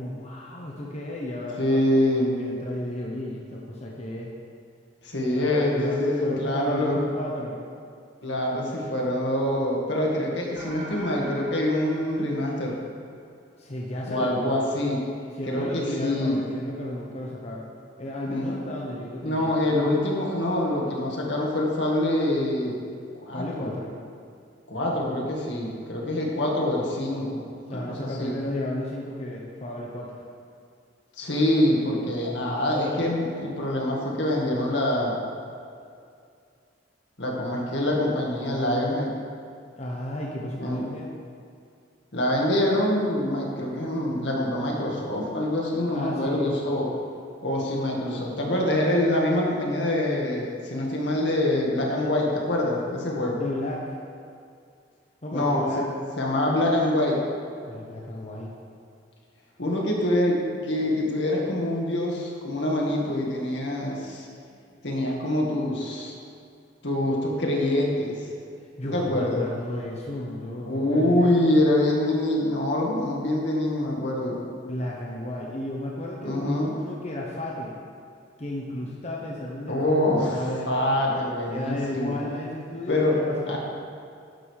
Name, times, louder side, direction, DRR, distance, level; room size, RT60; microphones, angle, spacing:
voice 1, 0.0-1.8 2.1-4.3 5.3-7.6 13.6-14.6 15.3-17.7 18.0-19.9 23.3-23.9 27.7-30.2 39.8-41.1 45.9-46.5 53.4-54.0 55.2-55.9 57.7-58.5 64.7-64.8 68.8-71.4 74.6-77.8 78.4-80.7 81.5-83.6, left 1 dB, 35° left, -3 dB, 1.1 m, -33 dB
voice 2, 1.6-2.3 5.0-7.0 8.2-12.8 14.1-15.0 15.4-16.4 18.3-18.5 19.2-22.8 23.2-23.7 24.7-28.3 31.2-35.2 37.2-39.1 40.6-40.8 42.1-46.9 47.4-53.4 55.3-55.6 56.2-57.2 59.6-64.3 64.8-66.1 66.8-68.3 68.8-69.5 70.6-74.4 76.2-76.7 79.7-80.4 80.7-82.2 82.9-83.2 83.5-83.6, left 1 dB, 70° left, -2 dB, 2.0 m, -25 dB
sound 1, 10.6-13.2, right 1 dB, 30° right, 2.0 m, -42 dB
11.5 x 5.4 x 6.5 m, 2.4 s
head